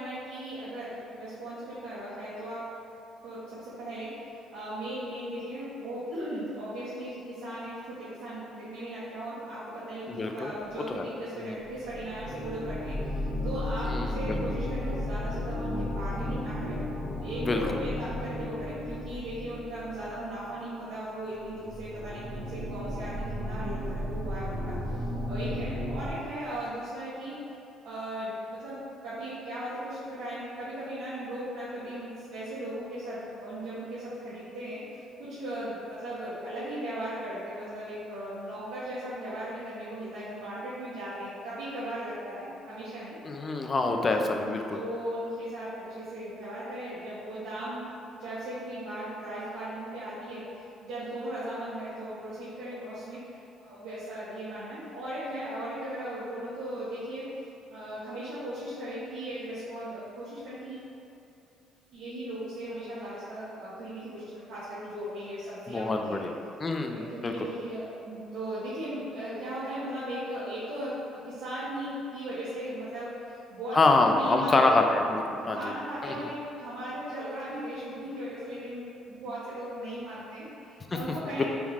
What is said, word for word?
है कि अगर रिस्पॉन्सिबल कर रहा है तो आप अ, सबसे पहले अ, मेन मेन देखिए वो ऑब्वियसली किसान एक छोटे किसान को गिरने नहीं लगता और आपको पता ही है कि बिल्कुल, अ, वो तो है। चलो एक घिसट हुँ, घिसट गया ऐसे-वैसे करके, तो आप हुँ, उनसे बिल्कुल, कोशिश करें कि ज़्यादा से ज़्यादा उनकी बार्गेनिंग ना करें। एक दो बिल्कुल। रुपए कम करके वो करें क्योंकि देखिए उनका ज़्यादा मुनाफ़ा नहीं होता, वो इतनी दूर से पता नहीं कौन से गाँव से आके क्यों नारियल कर उगवाया होगा। अ, एक है और एक है अ, दूसरा है कि अ, मतलब कभी क्या होता है कुछ टाइम कभी-कभी ना लोग ना कभी उन वैसे लोगों के साथ उन जब उनके साथ खरीदते हैं, कुछ अ, मतलब अलग ही व्यवहार कर देते हैं। मतलब एक अ, नौकर जैसा व्यवहार भी करने को मिलता है जब मार्केट में जाते हैं, कभी-कभार लगता है, हमेशा नहीं। हुँ, हाँ, होता है ऐसा भी, बिल्कुल। तो वो उनके साथ कुछ ऐसे व्यवहार करें, जब वो दाम जैसे कि बात प्राइस बार्गेनिंग पे आती है, जब दोनों रज़ामंद हैं तो प्रोसीड करें क्रॉस में अ, वैसा ये मानना है। और एक है और एक अगर बोलूँ तो देखिए अ, हमेशा कोशिश करें कि एक रिस्पॉन कोशिश करें कि यही लोगों से हमेशा ज़्यादा से ज़्यादा अ, खरीदने की कोशिश करें, ख़ास करके जो अपनी ये सब्जियाँ बहुत होती हैं। बढ़िया। हुँ, हुँ, अ, हुँ, क्योंकि बिल्कुल। देखिए उम, तो देखिए अ, क्या होता है मतलब एक एक तो अ, किसान ही की वज़ह से मतलब बहुत हाँ, से लोग हाँ, नहीं हम खाना खाते खाते हैं, बिल्कुल। हाँ जी। खाना खाते हुँ, हैं और हुँ। एक हमारा तो चल रहा है भी देश मोदी की वज़ह से, लेकिन बहुत से लोग नहीं मानते हैं। मैं उनको कहीं न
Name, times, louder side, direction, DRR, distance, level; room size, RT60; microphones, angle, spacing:
voice 1, 0.0-2.7 3.2-16.8 17.2-27.4 27.8-43.2 43.8-53.2 53.6-57.3 57.7-60.9 61.9-66.2 66.8-74.8 75.3-81.4, right 1 dB, 80° right, -11 dB, 1.0 m, -37 dB
voice 2, 10.1-10.5 10.9-11.1 11.4-11.6 13.9-14.4 17.4-17.8 43.2-44.8 65.7-67.5 73.7-75.7 76.0-76.3 81.4-81.5, left 3 dB, 25° left, 3 dB, 0.3 m, -26 dB
sound 1, 10.7-10.8 11.5-20.5 21.3-26.1, left 1 dB, 10° right, 0.9 m, -34 dB
3.5 x 3.4 x 3.1 m, 2.7 s
cardioid pair, 120°, 0 cm